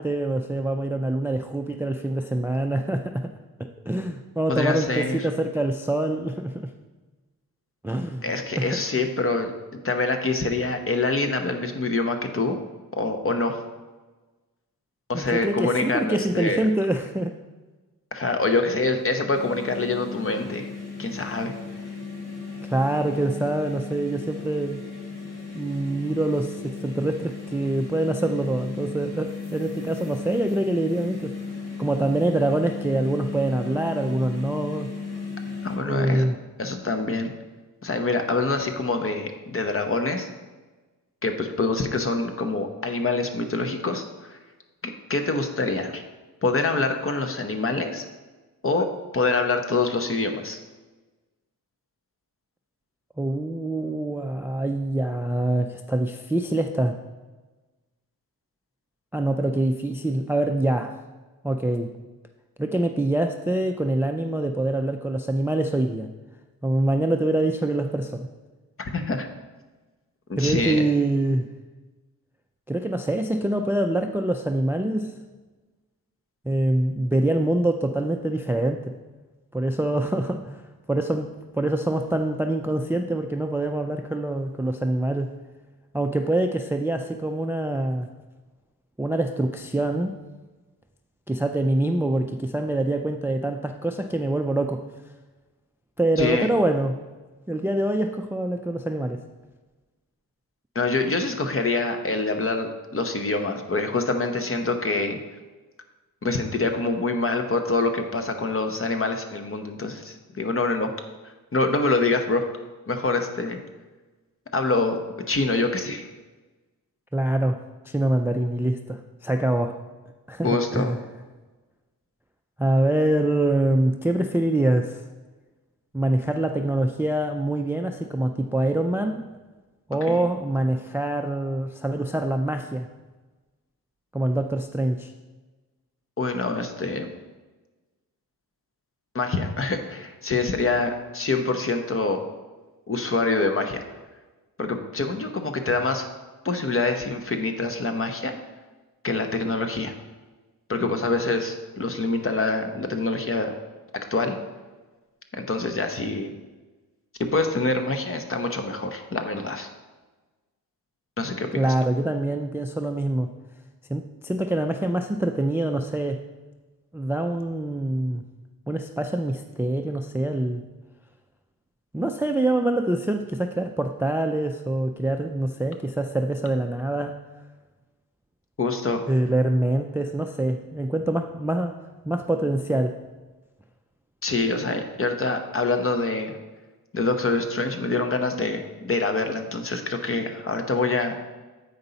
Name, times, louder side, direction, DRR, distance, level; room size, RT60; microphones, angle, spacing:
voice 1, 0.0-3.3 3.6-6.7 7.8-8.2 8.6-8.7 9.0-9.1 15.1-17.3 22.6-24.8 25.5-31.4 31.8-34.9 35.9-36.4 53.2-57.0 59.1-60.9 61.4-61.9 62.6-66.1 66.6-68.3 70.4-71.5 72.7-75.1 76.5-78.9 79.5-80.6 80.9-85.3 85.9-88.1 89.0-90.1 91.3-94.8 96.0-96.9 97.5-99.2 117.1-117.6 117.9-119.7 120.3-121.0 122.6-125.0 125.9-129.2 129.9-132.9 134.1-135.1 161.6-163.3 163.9-166.2 166.9-168.2 168.7-170.6 171.9-177.2 179.1-181.7 182.0-182.9, right 1 dB, 5° right, 6 dB, 0.3 m, -25 dB
voice 2, 4.5-5.3 8.2-9.5 9.8-12.6 12.9-13.6 15.1-16.6 18.1-20.7 21.0-21.5 35.6-36.2 36.6-37.3 37.8-40.3 41.2-44.0 44.3-44.4 45.1-46.0 46.4-48.1 48.6-48.9 49.1-50.6 68.9-69.3 70.3-70.8 96.2-96.5 100.7-105.2 106.2-110.9 111.5-112.5 112.9-113.6 114.5-115.0 115.3-116.0 120.4-120.9 130.1-130.2 136.2-137.1 139.1-142.2 142.9-143.8 144.6-146.1 146.4-148.3 149.0-149.9 150.7-153.5 154.1-154.4 155.3-156.3 157.2-159.7 161.2-161.7 178.6-179.0 184.2-186.3 186.9-191.2, left 3 dB, 35° left, 6 dB, 0.9 m, -25 dB
Fan Sound, 19.3-35.8, left 4 dB, 90° left, 2.3 m, -35 dB
8.0 x 5.3 x 4.0 m, 1.2 s
wide cardioid pair, 90°, 37 cm